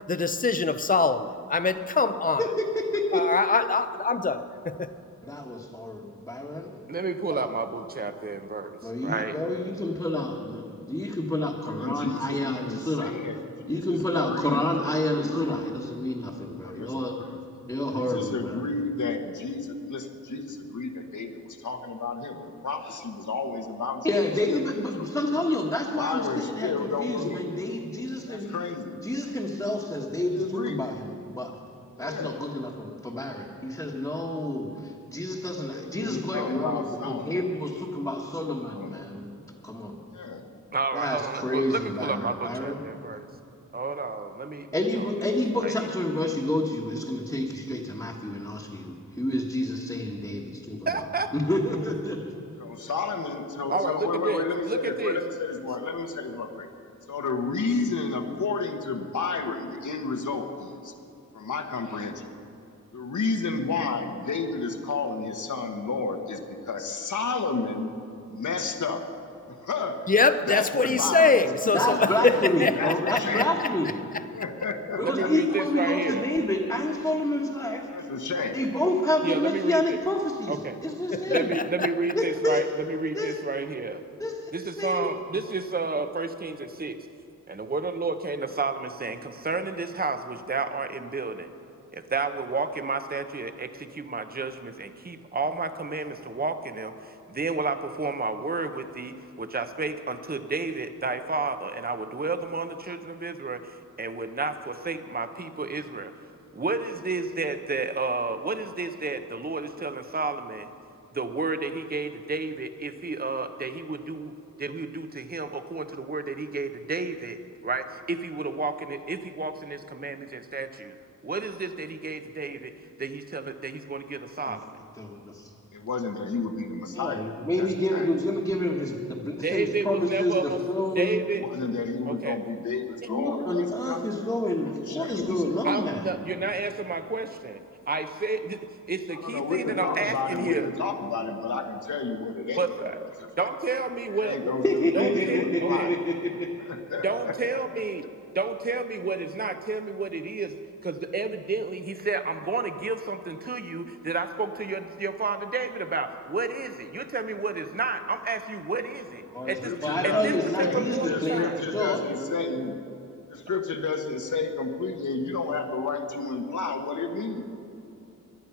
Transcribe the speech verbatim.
the decision of Solomon. I mean, come on. uh, I, I, I'm done. That was horrible. Byron? Let me pull out my book chapter and verse. Well, you, right? Well, you can pull out, you can pull out Quran, Ayah, and Surah. You can pull out Quran, Ayah, and Surah. It doesn't mean nothing, bro. They're all, they're all horrible. Jesus agreed that Jesus, listen, Jesus agreed that David was talking about him. The prophecy was always about him. Yeah, David, but, but Santonio, that's why I was getting that confused. When David, Jesus, that's crazy. Jesus himself says David talking about him, but that's not good enough for, for Barry. He says, no, Jesus doesn't, Jesus got it wrong. David was talking about Solomon, man. Come on. Yeah. All right, that's crazy. Let me pull up my book chapter and verse. Hold on, let me... Any, any book chapter and verse you go to, it's going to take you straight to Matthew and ask you, who is Jesus saying David's talking about? Solomon, so, All right, so look, wait, at wait, wait, look at this. Let me say this one. Let me say this one quick. So the reason, according to Byron, the end result is, from my comprehension, the reason why David is calling his son Lord is because Solomon messed up. Yep, that's what he's saying. So, that's so blasphemy. That's blasphemy. Because he's going to David and Solomon's life. They both have yeah, the messianic prophecies. Okay. let me let me read this right. Let me read this right here. This is um. This is uh. First Kings and six. And the word of the Lord came to Solomon, saying, "Concerning this house which thou art in building, if thou wilt walk in my statutes and execute my judgments and keep all my commandments to walk in them, then will I perform my word with thee, which I spake unto David thy father, and I will dwell among the children of Israel, and will not forsake my people Israel." What is this that that uh what is this that the Lord is telling Solomon, the word that he gave to David, if he uh that he would do that he would do to him according to the word that he gave to David, right? If he would have walked in it, if he walks in his commandments and statutes. What is this that he gave to David that he's telling that he's going to give to Solomon? It wasn't that he would be the Messiah. Maybe he was going to give him his the David was never the David. It wasn't that he was okay. going to be David's Lord. What is going? What is going on now? You're not answering my question. I said it's the key thing that I'm asking here. Talk about it, but I can tell you what it is. But don't tell me what. Don't, don't tell me. Don't tell me what it's not. Tell me what it is, because evidently he said, "I'm going to give something to you that I spoke to your your father David about." What is it? You tell me what it's not. I'm asking you, what is it? Oh, at this, at this, the scripture doesn't say completely, and you don't have the right to imply what it means.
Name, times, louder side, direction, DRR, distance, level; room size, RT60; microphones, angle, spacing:
voice 1, 0.1-2.4 3.1-4.9 70.1-72.7 73.3-73.5 81.1-81.9, left 4 dB, 25° left, 12 dB, 0.6 m, -23 dB
voice 2, 2.4-3.2 5.2-6.7 7.3-7.5 8.8-13.1 13.7-17.2 17.7-18.6 24.0-28.5 29.0-31.5 32.0-39.3 39.6-40.0 40.9-42.8 44.7-50.9 51.3-52.2 71.7-73.9 75.0-77.9 78.5-81.5 82.1-82.6 83.1-83.3 84.2-84.5 84.8-85.1 124.5-124.6 125.0-125.5 126.9-131.1 133.1-136.0 144.6-146.5 159.3-162.0, left 1 dB, 10° left, -4 dB, 1.4 m, -29 dB
voice 3, 6.9-9.4 40.7-43.3 43.7-45.1 45.6-45.9 50.9-51.3 53.7-55.2 75.0-76.3 79.2-80.0 80.5-80.8 81.3-84.0 84.5-87.0 87.5-91.5 91.9-106.1 106.5-110.7 111.1-114.3 114.6-117.4 117.6-121.0 121.2-122.7 123.0-124.8 129.4-130.6 131.0-131.5 132.1-132.4 133.0-133.1 135.6-138.6 138.9-140.7 142.6-144.5 144.9-145.9 147.0-148.0 148.3-150.6 150.8-159.7 160.0-161.6, right 3 dB, 30° right, 10 dB, 0.8 m, -31 dB
voice 4, 11.7-15.6 16.3-16.9 17.2-17.4 17.9-24.1 24.5-25.1 26.0-27.5 28.3-29.0 30.3-30.9 32.0-32.3 35.7-37.4 38.6-39.1 40.1-40.4 52.6-56.7 57.1-60.9 61.3-62.3 62.9-67.9 68.3-69.0 69.6-70.1 70.5-71.5 71.8-72.4 72.7-73.5 74.3-75.3 77.9-78.5 125.7-127.3 127.6-128.1 131.3-134.0 134.6-135.6 139.1-142.6 143.4-143.5 144.2-144.6 144.9-145.9 146.6-147.3 159.6-162.8 163.3-167.4, left 4 dB, 65° left, 6 dB, 1.3 m, -31 dB
18.5 x 11.5 x 5.9 m, 2.7 s
wide cardioid pair, 120°, 32 cm